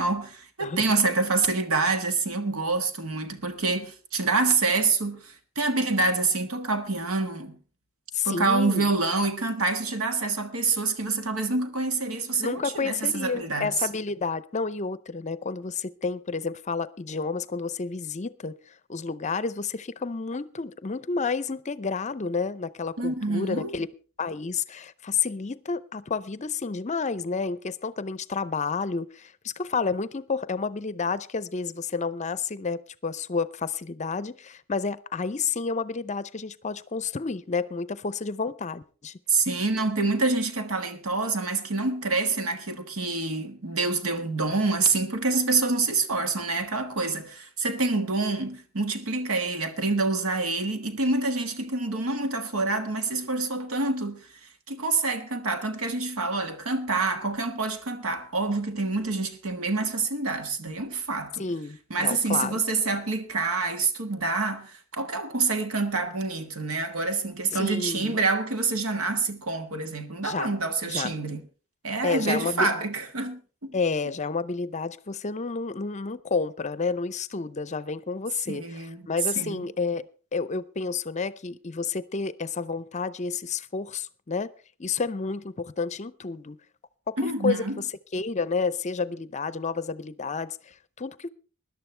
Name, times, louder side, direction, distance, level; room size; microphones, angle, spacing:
voice 1, 0.0-7.6 8.2-13.9 23.0-23.8 39.3-54.3 54.7-61.4 61.9-71.4 71.8-73.4 78.5-79.0 79.3-79.6 87.2-87.8, right 3 dB, 90° right, 1.5 m, -27 dB
voice 2, 0.6-1.0 8.1-8.9 12.4-23.9 24.2-39.2 61.4-62.5 67.5-68.2 70.2-70.5 70.9-71.1 72.0-72.7 73.7-80.1 80.3-84.5 84.8-86.6 87.1-87.6 88.1-91.3, left 4 dB, 35° left, 0.6 m, -30 dB
20.0 x 11.5 x 3.3 m
head